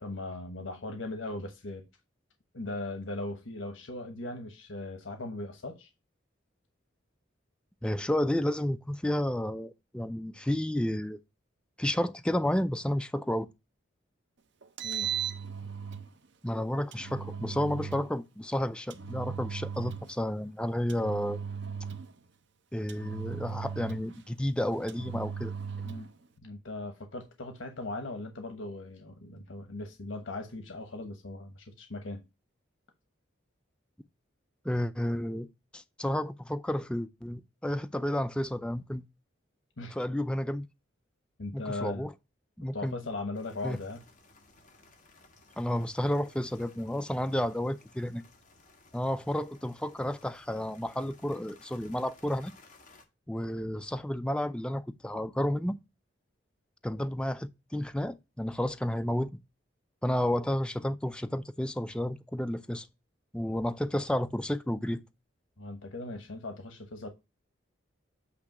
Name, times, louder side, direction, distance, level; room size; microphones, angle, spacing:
voice 1, 0.0-1.9 2.5-5.9 14.8-15.1 25.8-26.1 26.4-32.2 39.8-39.9 41.4-42.1 42.7-44.0 65.6-67.1, left 2 dB, 80° left, 1.2 m, -38 dB
voice 2, 7.8-11.2 11.8-13.5 16.4-21.4 22.7-25.5 34.6-35.5 35.7-39.0 39.9-40.7 41.5-42.1 42.6-43.0 43.6-43.8 45.6-48.2 48.9-52.5 53.3-55.8 56.8-59.3 60.0-62.9 63.3-65.0, left 1 dB, 5° left, 0.4 m, -31 dB
Engine, 14.6-16.1 16.9-18.1 18.9-20.2 20.9-22.2 22.9-24.2 24.9-26.1, right 7 dB, 65° right, 0.7 m, -37 dB
sound 1, 43.3-53.0, left 3 dB, 40° left, 1.4 m, -59 dB
8.3 x 2.8 x 6.0 m
head